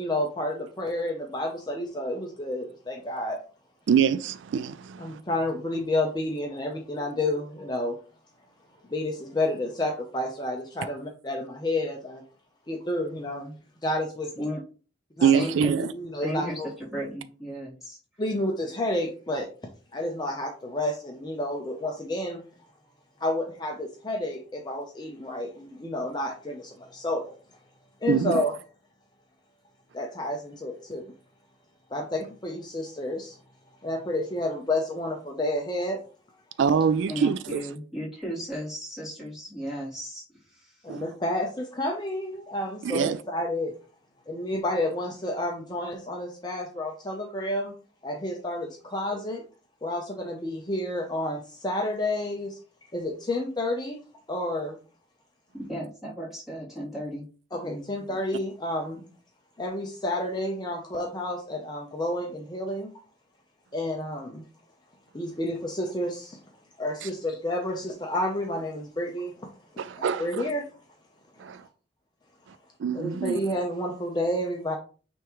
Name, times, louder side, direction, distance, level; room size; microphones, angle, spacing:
voice 1, 0.0-3.4 5.0-8.0 8.9-12.2 12.7-13.5 13.8-14.5 15.2-16.7 18.2-19.5 19.9-22.4 23.2-27.3 28.0-28.5 29.9-31.1 31.9-33.4 33.8-36.0 40.8-43.7 44.3-47.7 48.0-49.4 49.8-54.0 54.3-54.8 57.5-59.1 59.6-62.9 63.7-64.5 65.1-66.4 66.8-69.6 70.0-70.8 71.3-71.4 72.9-74.8, left 1 dB, 20° left, 0.7 m, -30 dB
voice 2, 3.9-5.2 15.2-15.9 28.1-28.4 36.6-37.7 40.9-41.1 42.8-43.2 67.0-67.1 69.8-70.5 71.4-71.6 72.8-73.4, right 7 dB, 70° right, 0.4 m, -25 dB
voice 3, 15.3-15.7 16.2-16.6 16.9-18.0 37.1-40.2 40.5-40.7 55.5-57.2 57.6-57.8, equal, ahead, 2.8 m, -35 dB
8.9 x 3.6 x 3.1 m
head